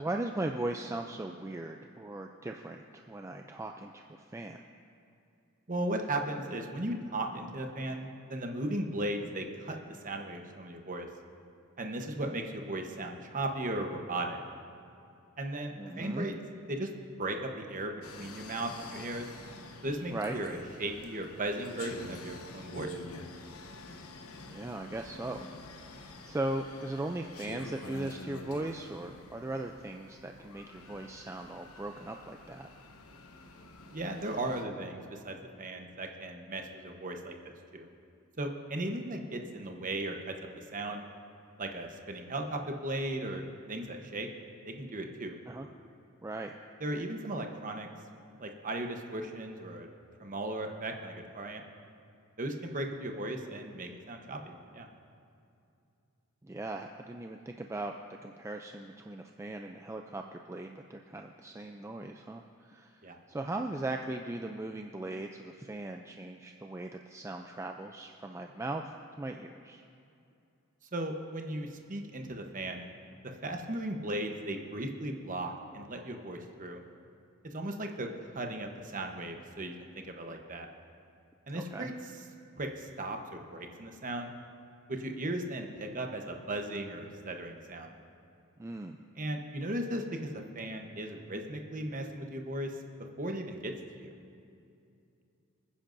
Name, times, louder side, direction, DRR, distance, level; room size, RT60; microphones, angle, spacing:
voice 1, 0.0-4.6 15.8-16.3 20.1-20.4 24.5-25.5 25.8-32.7 45.5-45.7 46.2-46.5 56.4-57.9 58.2-63.0 63.3-68.9 69.2-69.8 81.5-81.9 88.6-89.0, right 2 dB, 15° right, 3 dB, 0.3 m, -38 dB
voice 2, 5.7-11.1 11.8-14.4 15.4-16.4 16.7-16.9 17.2-17.9 18.2-19.3 19.8-22.9 33.9-37.9 38.4-41.0 41.6-44.3 44.6-45.4 46.8-47.9 48.4-49.9 50.2-51.6 52.4-54.9 63.0-63.2 70.9-72.9 73.4-76.8 77.5-80.7 81.5-81.9 82.6-84.3 84.9-87.9 89.1-92.8 93.2-93.7 94.0-94.1, right 1 dB, 40° right, 3 dB, 1.0 m, -36 dB
sound 1, 18.0-34.6, left 2 dB, 80° left, 0.9 m, -47 dB
25.5 x 9.9 x 2.6 m, 2.6 s
head